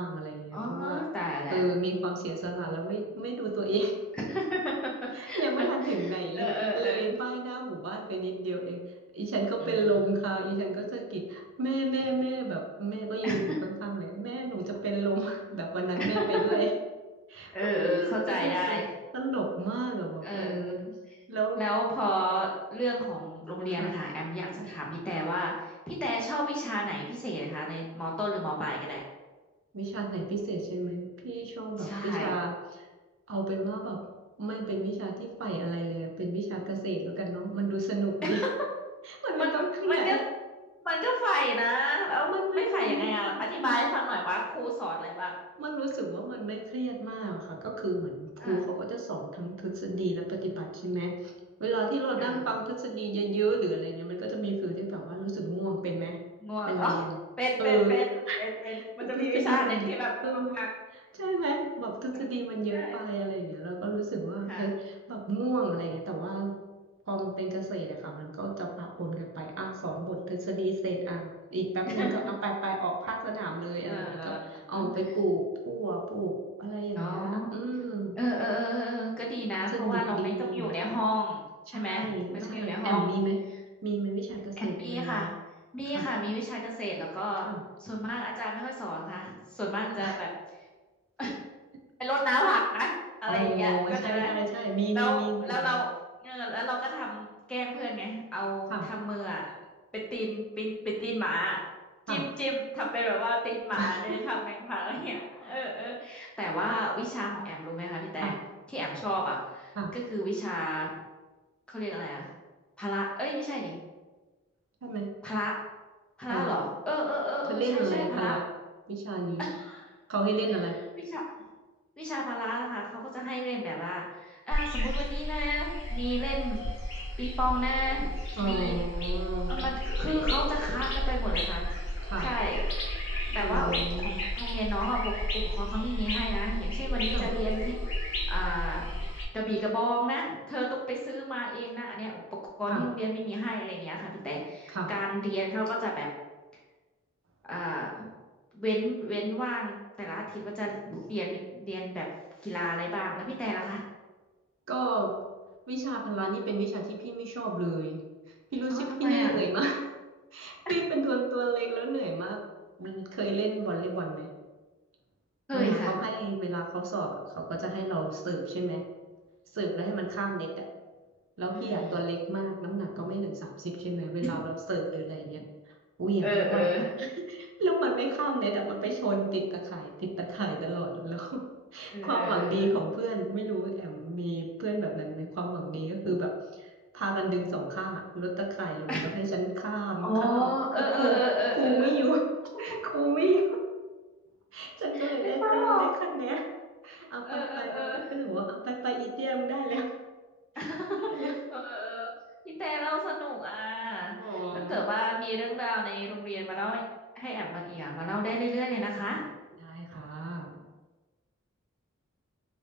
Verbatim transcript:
อะไรอย่างเงี้ย อ๋อ เพราะว่า ตายแลเอ้อ ว มีความเสียสละแล้วไม่ ไม่ดูตัว เอง ยังไม่ทันถึงไหนเเลอ ย เลๆ ๆ ยป้ายหน้าหมู่บ้านไปนิดเดียวเอง อิฉันก็อืเป็นลมม ค่ะ อิฉันก็สะกิด "แม่ ๆ ๆ" แบบแม่ก็ยืนอยู่ข้าง ๆ เลย "แม่หนูจะเป็นลม" แบบวันนั้นแม่ไปด้วย เออ ๆ เข้าใจได้ ตลกมากอะแบบ เออ เออ แล้ว แล้วพอเรื่องของโรงเรียนค่อะะ ค่ะ แอมอยากจะถามพี่แต่ว่า พี่แต่ชอบวิชาไหนพิเศษคะ ใน ม.ต้นหรือ ม.ปลายก็ได้? วิชาไหนพิเศษใช่ไหม พี่ชอบแบใชบวิชา ่ เอาเป็นว่าแบบไม่เป็นวิชาที่ใฝ่อะไรเลยอะ เป็นวิชาเกษตรแล้วกันเนาะ มันดูสนุกดี มันไมม่ัน ต้องเครียด มันก็ มันก็ใฝ่นะ แล้วมันไมไม่ใฝ่ยังไงอะ อธิบายให้ฟังหน่อยว่า ครูสอนอะไรบ้าง? มันรู้สึกว่ามันไม่เครียดมากอะค่ะ ก็คือเหมือนครูเขาอา ก็จะสอนทั้งทฤษฎีและปฏิบัติ ใช่ไหม เวลาที่เรานั่งฟังอา ทฤษฎีเยอะ ๆ หรืออะไรเงี้ย มันก็จะมีฟีลที่แบบว่ารู้สึกง่วง เป็นไหม? ง่วง อ๋อ เป็นหรือยัง? เป็น เออ เป็น เป็น เป็น ๆ มันจะทฤษฎมีวิชีาหนมัึ่น งที่แบบเออ ง่วงมาก ใช่ไหม แบบทฤษฎีมันเยใชอะไป ่ อะไรอย่างเงี้ย เราก็รู้สึกว่า ค่เฮ้ย ะ แบบง่วง อะไรอย่างเงี้ย แต่ว่าพอมันเป็นเกษตรอะค่ะ มันก็จะปะปนกันไป อา สอนบททฤษฎีเสร็จ อา อีกแป๊บหนึ่งก็ อา ไป ๆ ออกภาคสนามเลย เออะไรอย่างงี้ ก็เอาอ ไปปลูกถั่ว ปลูกอะไรอย่าอ๋อ งเงี้ย อืม เออ ๆ ๆ ๆ ก็ดีนะ เพราะวสนุ่ากเราดี ไม่ต้องอยู่ในห้อง ใชใช่ ่ไหม ไม่ต้ใอชง่ อยู่ในหแอ้มม มีไหม มีไหมวิชาเกแอมมีษตรอะไรอย่างค่ะ งี้? มีค่ค่ะ ะ มีวิชาเกษตร แล้วก็ค่ะ ส่วนมากอาจารย์ไม่ค่อยสอนค่ะ ส่วนมากจะแบบ ไปรดน้ำผักนะ อะอ๋อ ไรอย่างเงี้ย เข้าใใจไหม ช่ ๆ ๆ มี แล้ว ๆ ๆ เหมืแล้วเรา อนกัน เออ แล้วเราก็ทำแกล้งเพื่อนไง เอา ค่ทะ ำมืออะเป็นตีน ปิน เป็นตีนหมาอะ คจ่ะ ิ้ม ๆ ทำเป็นแบบว่าตีนหมาเดินข้ามแปลงผัก อะไรเงี้ย เออ ๆ แต่ว่าวิชาของแอมรู้ไหมคะพี่แต่ ค่ะ ที่แอมชอบอะ ค่ก็ะ คือวิชา เขาเรียกอะไรอะ พละ เอ๊ย ไม่ใช่ดิ ใช่ไหม? พละ พพละเหละ รอ? เออ เขาๆ ๆ ๆ ใชเล่นอะไร ่ ๆ พละ พละ วิชานี้ เขาให้เล่นอะไร? วิชา วิชาพละอะค่ะ เขาก็จะให้เล่นแบบว่า อา สมมุติวันนี้นะ มีเล่นปิงปองนะ อ๋มี เออ อ มัน คือเขาจะคละกันไปหมดเลยค่ะ ค่ะ ใช่ แต่อ๋ว่าของ ของอ โรงเรียนน้องอะ ผู้ ผู้ปกครองเขาไม่มีให้นะ อย่างเช่น วันนี้ค่จะะ เรียน อ่า กระบี่กระบองนะ เธอต้องไปซื้อมาเองนะ อันเนี้ยอุปกรคณ์่ที่โระ งเรียนไม่มีให้ อะไรอย่างเงี้ยค่ะพี่แต่ ค่กาะ รเรียนเขาก็จะแบบ อ่า เว้น เว้นว่างแต่ละอาทิตย์ว่าจะเรียน วิ เรียนแบบกีฬาอะไรบ้าง แล้วพี่แต่ล่ะคะ? ก็วิชาพละนี่เป็นวิชาที่พี่ไม่ชอบเลย พี่รูอ้๋อ สึกทำพี่ไมอะ? เหนื่อย มาก พี่เป็นคนตัวเล็กแล้วเหนื่อยมาก อืม เคยเล่นวอลเลย์บอลไหม? เวลาเคยคเข่ะ าให้ เวลาเขาสอบอะ เขาก็จะให้เราเสิร์ฟ ใช่ไหม เสิร์ฟแล้วให้มันข้ามเน็ตอะ แล้วอืพี่อะตัวเล็ม กมาก น้ำหนักก็ไม่ถึง สามสิบ ใช่ไหม เวลาเราเสิร์ฟหรืออะไรอย่างเงี้ย เหวี่ยเงเข้าไปออ อะ ๆ แล้วมันไม่ข้ามเน็ตอะ มันไปชนติดตะข่าย ติดตะข่ายตลอด แล้ว เความหวังดีขอออ ๆ ๆ องเพื่อน ไม่รู้แอมมีเพื่อนแบบนั้นไหม ความหวังดีก็คือแบบพากันดึง สอง ข้างอะ ลดตะข่ายลงแล้วให้ฉันข้าม อ๋อ ข้าม คเออ ือครู ครูไม่ๆ ๆ ๆ ๆ อยู่ ครูไม่อยู่ ฉันก็เลยนึกภได้แาต้ม ได้พออก คะแนน อา เอไป ๆ ๆ ๆ ๆ ก็เลยบอกว่า "อา ไป ๆ อีเตี้ยมึงได้แล้ว" ได้แล้ว เออ พี่แต่เล่าสนุกอะ อ๋ถ้าเกิดอ ว่ามีเรื่องราวในโรงเรียนมาเล่าให้ ให้แอมฟังอีกอะ มาเล่าได้เรื่อย ๆ เลยนะคะ ได้ค่ะ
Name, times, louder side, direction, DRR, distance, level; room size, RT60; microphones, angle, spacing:
voice 1, 0.0-1.0 1.5-3.9 5.1-6.5 6.7-8.8 9.1-16.7 17.3-18.8 19.1-20.9 21.3-21.6 23.8-23.9 24.6-24.7 29.7-32.9 33.3-34.0 34.4-38.4 39.1-40.2 42.3-43.9 45.6-51.3 51.6-56.2 56.7-57.1 57.6-57.9 58.3-58.4 58.7-59.9 60.2-60.6 61.1-66.6 67.1-78.1 79.7-80.7 81.7-83.4 83.8-85.3 85.9-86.0 87.4-87.6 90.0-90.2 93.3-95.8 98.7-98.9 102.1-102.2 103.8-104.0 108.2-108.3 109.8-109.9 114.8-115.1 116.3-116.5 117.5-118.4 118.9-119.5 120.1-120.8 128.4-129.6 132.0-132.3 133.4-134.1 137.1-137.3 142.7-142.9 144.7-144.9 154.7-155.1 155.7-158.0 158.5-159.9 160.3-162.4 162.8-164.3 165.5-168.8 169.5-170.6 171.4-175.4 176.0-181.4 181.7-186.3 186.6-191.2 191.5-192.2 192.6-193.6 194.5-196.5 196.8-199.9 200.6-201.3 204.2-204.8 209.6-210.6, right 2 dB, 65° right, 2 dB, 0.5 m, -31 dB
voice 2, 0.5-1.6 4.3-7.2 9.6-9.9 13.2-13.6 16.0-16.6 17.5-18.8 20.2-20.9 21.6-29.0 31.8-32.3 38.2-38.5 39.4-40.2 40.8-45.3 48.4-48.6 52.2-52.4 56.4-56.9 57.4-58.0 58.4-60.7 62.1-62.3 62.7-63.0 64.5-64.7 72.0-72.3 73.9-74.9 77.0-77.6 78.2-81.4 81.7-83.1 84.6-85.3 85.7-87.5 87.8-90.3 91.2-91.4 92.0-92.9 93.2-94.3 94.9-95.9 96.2-99.5 99.9-101.6 102.1-108.3 108.7-110.9 111.7-112.3 112.8-113.8 115.2-115.6 116.2-118.4 119.4-119.9 121.0-121.2 122.0-126.6 127.2-128.1 128.4-128.7 129.5-131.7 132.2-132.6 133.3-137.7 138.3-138.8 139.3-142.2 142.6-146.1 147.5-148.1 148.5-152.1 152.4-153.8 158.7-159.4 160.7-160.8 165.5-165.9 171.5-172.0 173.0-173.1 174.2-174.4 176.2-176.8 181.9-182.7 188.9-189.1 190.0-191.9 195.0-195.9 197.2-198.1 200.6-202.1 202.4-206.8 207.2-209.2, equal, 5° left, -4 dB, 0.5 m, -32 dB
sound 1, 124.5-139.2, equal, 55° left, 0.8 m, -32 dB
2.9 x 2.7 x 3.3 m, 1.2 s
head